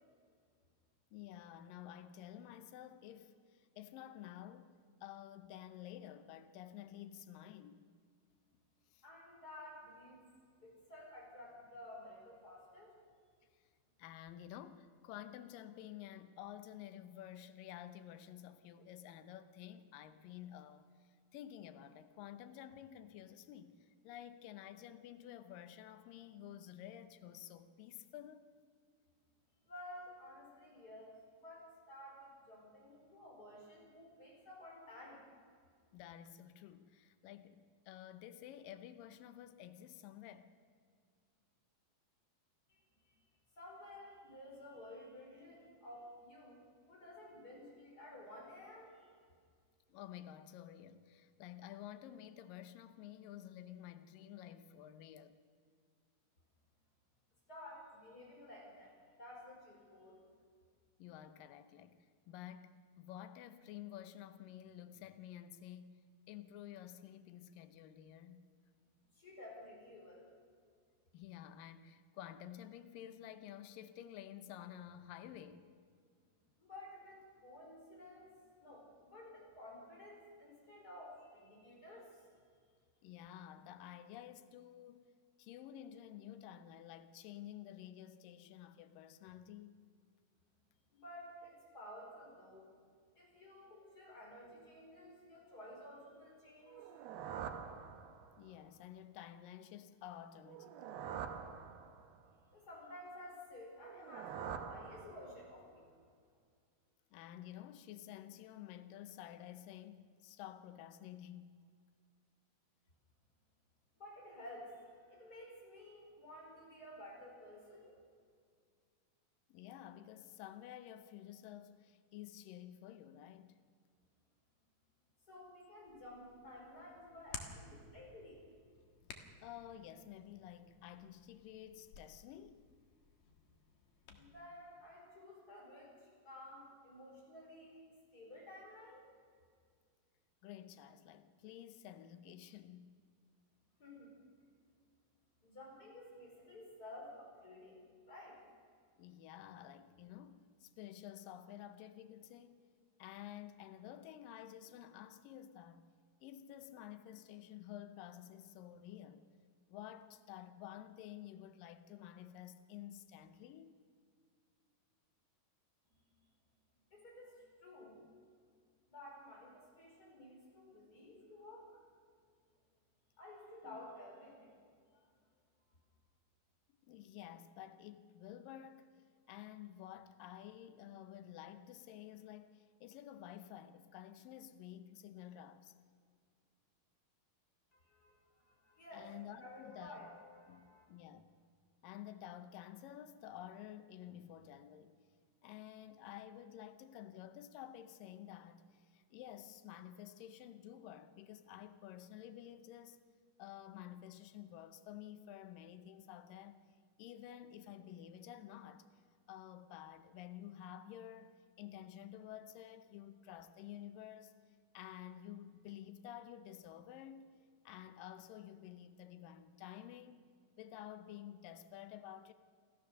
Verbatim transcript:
Yeah, now I tell myself if if not now, uh, then later, but definitely it's mine. And that belief itself attract the miracle faster. And you know, quantum jumping and alternative vers- reality versions of you is another thing I've been uh, thinking about. Like, quantum jumping confuses me. Like, can I jump into a version of me who's rich, who's so peaceful? Well, honestly, yes, but start with jumping into a version who wakes up on time. That is so true. Like, uh, they say every version of us exists somewhere. Somewhere there's a world version of you who doesn't binge eat at one a m. Oh my god, so real. Like, I want to meet the version of me who's living my dream life for real. Start behaving like them. That's the cheat code. You are correct. Like, but what if dream version of me looks at me and say, improve your sleeping schedule, dear? She definitely will. Yeah, and quantum jumping feels like, you know, shifting lanes on a highway. But with coincidence, no, but with confidence instead of indicators. Yeah, the idea is to tune into a new timeline, like changing the radio station of your personality. But it's powerful though. If you if your energy changes, your choice also will change. Yes, and your timeline shifts automatically. Sometimes I sit and imagine the highest version of me. And you know, she sends you a mental side eye saying, stop procrastinating. But it helps. It makes me want to be a better person. Yeah, because somewhere your future self is cheering for you, right? So we can jump timelines but acting differently. Uh, yes, maybe like identity creates destiny. Then I choose the rich, calm, emotionally stable timeline. Great choice. Like, please send the location. Jumping is basically self upgrading, right? Yeah, like, you know, spiritual software update, we could say. And another thing I just want to ask you is that if this manifestation whole process is so real, what's that one thing you would like to manifest instantly? If it is true that manifestation needs to believe to work, I used to doubt everything. Yes, but it will work. And what I uh, would like to say is like it's like a Wi-Fi. If connection is weak, signal drops. Yes, And that's also the point. doubt, yeah. And the doubt cancels the order even before delivery. And I would like to conclude this topic saying that yes, manifestation do work because I personally believe this. Uh, manifestation works for me for many things out there, even if I believe it or not. Uh, but when you have your intention towards it, you trust the universe and you believe that you deserve it, and also you believe the divine timing without being desperate about it.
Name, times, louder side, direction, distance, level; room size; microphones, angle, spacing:
voice 1, 1.1-7.9 8.9-9.0 13.5-13.7 14.0-28.5 35.9-40.5 49.9-55.4 61.0-66.0 66.3-68.5 71.1-75.7 83.0-85.1 85.4-89.8 98.4-101.0 107.1-111.6 119.5-123.6 129.4-132.7 140.4-142.9 149.0-152.6 153.0-155.8 156.2-159.3 159.7-163.7 170.8-171.0 173.6-173.8 176.8-185.8 188.9-189.9 190.5-191.3 191.8-195.0 195.4-203.0 203.4-206.7 207.0-209.0 209.3-214.4 214.7-217.3 217.7-220.3 220.6-222.3, left 11 dB, 75° left, 2.4 m, -52 dB
voice 2, 9.0-10.2 10.6-12.9 29.7-35.3 42.7-43.1 43.6-46.6 46.9-49.2 57.5-60.2 69.1-70.3 76.6-82.3 90.9-92.7 93.2-97.0 102.5-105.9 114.0-117.9 125.3-128.4 134.2-137.8 138.1-139.1 143.8-144.1 145.4-148.4 165.9-166.1 166.9-168.0 168.9-171.9 173.2-174.6 174.9-175.1 187.7-190.8, left 1 dB, 25° left, 5.2 m, -53 dB
sound 1, 96.7-98.5 100.4-102.3 103.8-105.6, right 8 dB, 80° right, 2.9 m, -46 dB
Hands, 125.9-134.3, left 5 dB, 55° left, 2.5 m, -55 dB
28.0 x 14.0 x 6.7 m
omnidirectional pair, 4.4 m